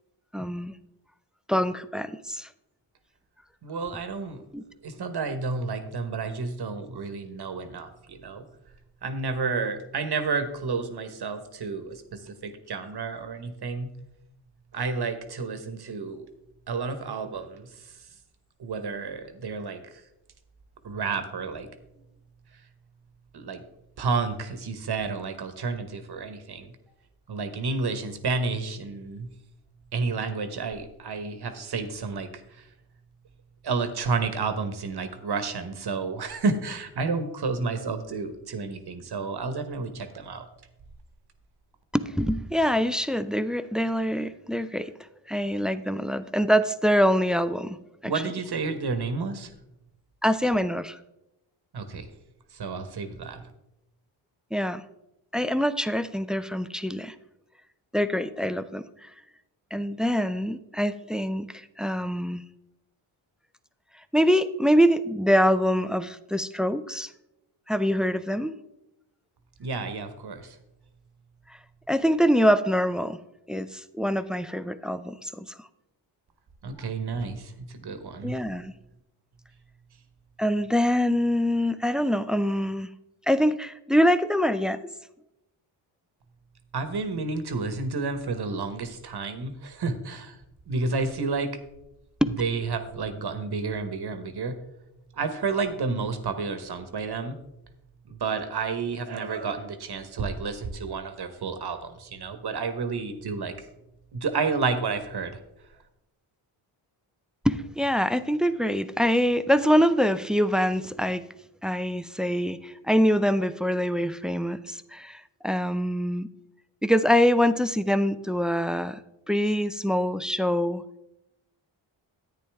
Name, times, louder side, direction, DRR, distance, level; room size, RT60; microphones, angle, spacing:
voice 1, 0.3-0.7 1.5-2.5 4.5-4.6 41.9-44.9 45.3-47.8 48.0-48.1 50.2-51.0 54.5-54.8 55.3-57.1 57.9-59.1 59.7-62.4 64.1-67.1 67.7-68.5 71.9-73.2 73.5-75.7 78.2-78.7 80.4-82.9 83.3-84.8 92.2-92.3 107.4-111.2 111.6-116.3 116.8-119.0 119.3-120.8, equal, ahead, 13 dB, 0.4 m, -24 dB
voice 2, 3.6-4.4 4.8-8.4 9.0-13.9 14.7-16.3 16.7-18.0 18.6-20.0 20.8-21.7 23.3-23.6 24.0-26.8 27.3-29.3 29.9-32.7 33.6-40.5 48.0-49.5 51.7-52.1 52.5-53.5 69.6-70.6 76.6-78.4 86.7-90.4 90.7-91.6 92.4-94.6 95.1-97.4 98.1-103.7 104.1-105.4, right 4 dB, 50° right, 10 dB, 1.2 m, -31 dB
10.5 x 9.0 x 3.5 m, 0.88 s
cardioid pair, 65°, 50 cm